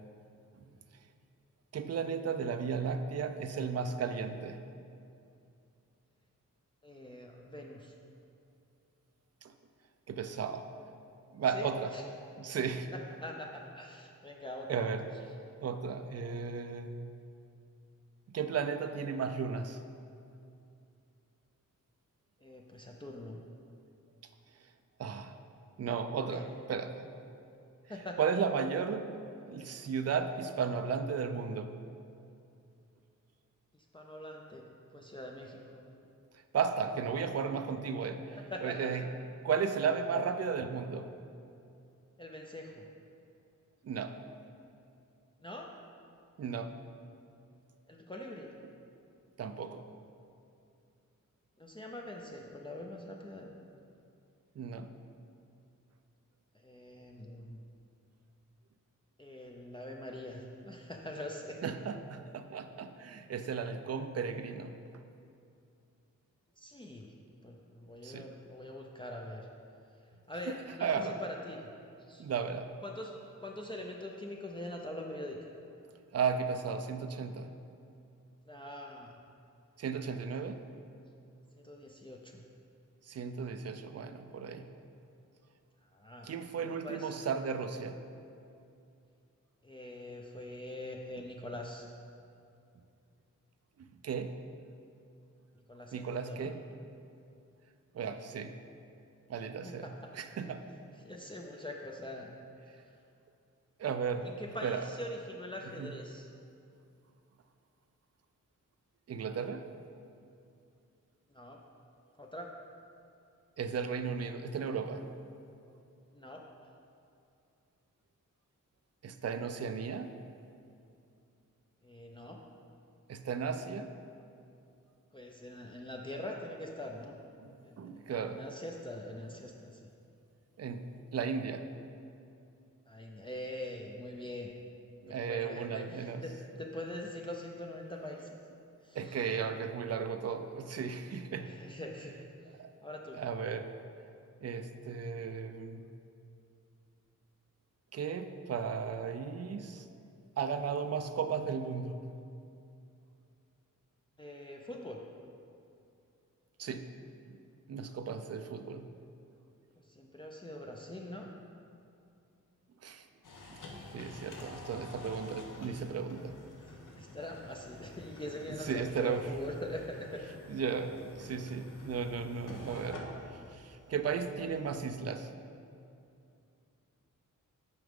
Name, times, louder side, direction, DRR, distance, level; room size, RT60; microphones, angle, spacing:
voice 1, 1.7-4.6 9.4-9.5 10.1-10.7 11.3-11.9 12.4-12.9 14.7-15.0 15.6-17.0 18.3-19.8 25.0-25.3 25.8-27.1 28.2-29.1 29.5-31.7 36.5-39.0 39.4-41.1 43.8-44.2 46.4-46.8 49.4-49.8 54.6-54.9 61.6-64.8 68.0-68.3 70.4-70.5 70.8-71.1 72.2-72.7 76.1-77.5 79.8-80.6 83.1-84.7 86.2-88.0 93.8-94.4 95.9-96.6 97.9-98.5 99.3-99.9 100.1-100.7 103.8-104.3 104.6-104.8 105.8-105.9 109.1-109.7 113.6-115.1 119.0-120.1 123.1-123.9 127.4-127.5 127.8-128.4 130.6-130.9 131.1-131.7 135.0-136.2 138.9-141.6 142.6-142.7 143.2-143.7 144.4-145.9 147.9-149.9 150.4-152.0 156.6-156.9 157.3-157.4 157.7-158.9 162.8-163.1 163.5-163.6 163.9-166.6 168.7-169.3 170.5-173.1 173.5-175.3, right 6 dB, 50° right, 9 dB, 0.4 m, -35 dB
voice 2, 6.8-7.9 11.5-12.0 12.9-14.9 22.4-23.4 26.2-26.5 27.9-28.2 33.9-34.6 34.9-35.8 38.3-39.0 42.2-42.9 45.4-45.7 47.9-48.5 51.6-53.7 56.5-57.6 59.2-61.6 66.6-67.1 67.4-69.5 70.3-71.7 72.0-72.3 72.8-73.1 73.4-75.5 78.5-79.2 81.6-82.4 85.8-86.3 86.8-87.1 89.6-91.9 95.7-96.5 99.6-100.1 101.0-102.3 102.7-102.9 104.2-106.3 111.3-111.6 112.2-112.5 116.1-116.4 121.8-122.4 125.1-127.1 127.6-129.9 132.9-134.5 135.1-138.4 138.8-139.2 141.3-143.2 154.2-155.0 159.8-161.3 166.7-170.2, left 1 dB, 15° left, -1 dB, 0.4 m, -44 dB
sound 1, 163.2-175.0, left 2 dB, 75° left, 1.0 m, -49 dB
9.4 x 4.8 x 3.6 m, 2.6 s
wide cardioid pair, 130°, 32 cm